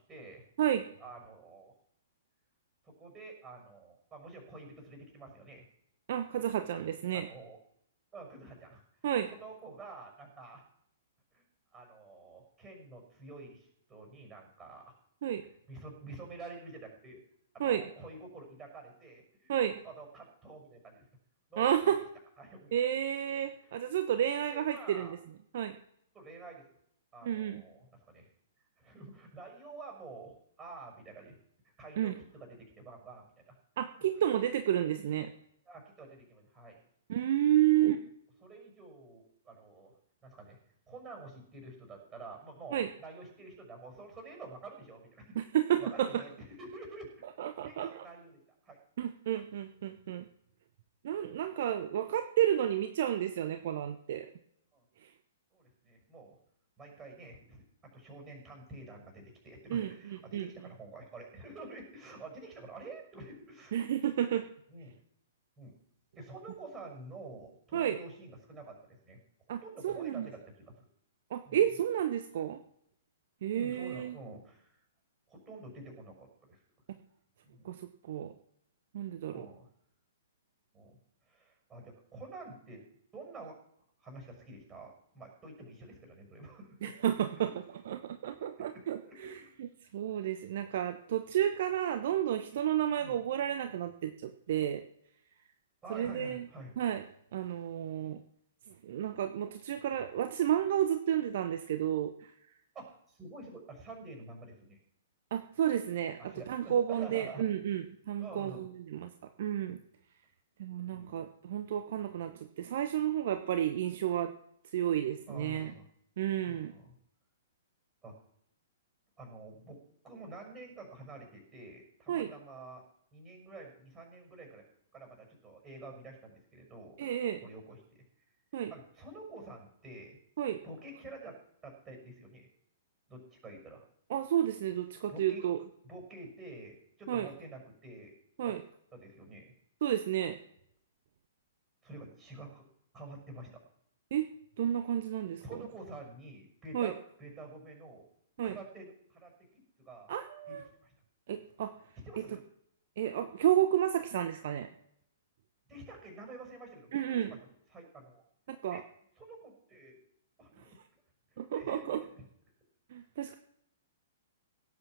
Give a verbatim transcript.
て、はい。あのそこで、あのまあ、もちろん恋人連れてきてますよね。あ、和葉ちゃんですね。あの、うん、くずはちゃん。そはい。の子が、なんか、あの剣の強い人になんかはい。見そ見初められるじゃなくて、あはい。の恋心抱かれて、はい。その葛藤みたいな感じですのあ、話でした。はい、えー、あ、じゃあちょっと恋愛で、が入ってるんでまあ、すね。はい。恋愛です。あうんうん。のなんすかね、内容はもう、ああ、みたいな感じで、怪盗キッうん。トが出てきて、バンバンみたいな。あ、キットも出てくるんですね。あ、キットが出てきます。はい。うーもん。う、それ以上、あのなんすかね、コナンを知っている人だったら、もう、もうはい。内容知っている人だったら、もうそそれ以上わかるでしょみたいな感じで、分かってねってっていう内容でした。はい。うんうんうんうん。なん、なんか分かってるのに見ちゃうんですよね、コナンって。そうですね、もう毎回ね、あと少年探偵団が出てきて、うんうんあ出てきたかな、うん今回、あれ、あ出てきたかな、あれ、うん。うんうん、で、園子さんのはい。登場シーンが少なかったですね。ほとあ、んどそうなんです。声だけだった気がする。あ、え、そうなんですか？うん、うん、そうなん、うん、へえ。ほとんど出てこなかったです。あ、そっかそっか。なんでだろうん、うん、あ、じゃあコナンってどんな話が好きでした？まあ、と言っても一緒ですけどね、どれも。う。そうです。なんか途中からどんどん人の名前が覚えられなくなってっちゃって、そはいはいはいれで、はい。はい、あのーなんかもう途中から、私漫画をずっと読んでたんですけど、あ、すごいすごい。あ、サンデーの漫画ですよね。あ、そうですね。あさすがです。と単行本で、うんうん、単行本うん読んでました。うん。でもなんか、本当わかんなくなっちゃって、最初の方がやっぱり印象は強いですね。あうーん。あー、あ、あの、僕も何年間か離れてて、たまたはい。まにねんぐらい、に、さんねんぐらいからからまたちょっと映画を見出したんですけれど、え掘りえ、起こして。あの、ええはい。園子さんってはい。ボケキャラだったですよね。どっちか言ったら。あ、そうですね。どっちかというボケ、と。ボケて、ちょっとはい。モテなくて、だっはい。たですよね。そうですね。それが違う、変わってました。え、どんな感じなんですか？園子さんにベタ、はい。ベタ褒めのはい。空手、空手キッズがあ、出てきてました。え、あ、知ってます？えっと、え、あ、京極正樹さんですかね。でしたっけ、名前忘れましたけど、うんびっくりしました。うん。さいあのなんか、え、その子って、あえー、って確か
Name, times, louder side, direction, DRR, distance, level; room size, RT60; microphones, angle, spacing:
voice 1, 0.0-0.4 1.0-1.7 2.8-5.7 7.1-7.6 8.1-8.8 9.3-10.6 11.3-11.4 11.7-14.9 15.7-17.2 17.5-21.0 21.5-22.0 22.4-22.7 23.6-23.7 24.5-25.1 26.1-26.6 27.1-28.3 28.8-31.4 31.8-33.6 33.9-34.0 35.7-36.8 38.4-39.9 40.2-40.6 40.9-45.4 45.8-47.1 47.6-48.4 48.7-48.8 54.7-54.8 55.5-56.3 56.8-57.7 57.9-63.8 64.7-64.9 65.6-65.8 66.1-69.2 69.5-70.7 71.5-71.7 73.5-74.8 75.3-76.6 77.4-77.7 79.3-79.7 80.7-81.0 81.3-82.9 83.1-83.6 84.0-86.9 88.4-89.6 93.0-93.2 95.8-96.7 102.7-104.8 106.2-107.6 108.2-108.7 110.8-111.1 115.3-115.8 116.4-116.9 118.0-118.2 119.2-122.8 123.1-124.7 124.9-127.0 127.4-128.0 128.7-130.2 130.6-131.4 131.6-132.5 133.1-133.8 135.1-135.4 135.8-138.1 138.4-138.5 138.9-139.5 141.8-142.6 142.9-143.5 145.4-148.1 148.4-150.1 150.5-150.9 152.1-152.4 155.7-158.2 158.7-158.8 159.2-160.0 160.4-161.0 161.3-162.2, right 2 dB, 15° right, 2 dB, 5.9 m, -49 dB
voice 2, 6.1-7.3 9.0-9.3 15.2-15.4 17.6-17.8 19.5-19.8 21.6-22.0 22.7-25.2 25.5-25.8 27.2-27.6 32.0-32.1 33.8-35.3 37.1-38.0 42.7-42.9 45.3-46.2 47.4-48.0 49.0-50.3 51.0-54.3 59.7-59.9 60.3-60.5 63.7-64.5 67.7-68.0 69.5-70.3 71.3-72.6 73.4-74.2 77.6-77.8 78.0-78.3 78.9-79.5 86.8-87.5 87.9-89.7 89.9-94.8 95.9-96.5 96.8-97.0 97.3-98.2 98.8-102.3 105.3-109.1 109.4-109.8 110.6-114.3 114.7-115.7 116.2-116.7 122.1-122.3 127.0-127.4 128.5-128.7 130.4-130.6 134.1-135.6 137.1-137.3 138.4-138.6 139.8-140.4 144.1-144.3 144.6-145.4 146.7-146.9 148.4-148.6 150.1-150.6 151.3-151.7 152.2-152.3 153.0-154.7 156.9-157.3 158.5-158.8 161.4-162.0 162.9-163.3, right 11 dB, 50° right, 9 dB, 0.9 m, -31 dB
17.0 x 8.4 x 6.3 m, 0.70 s
figure-of-eight pair, 115°, 0 cm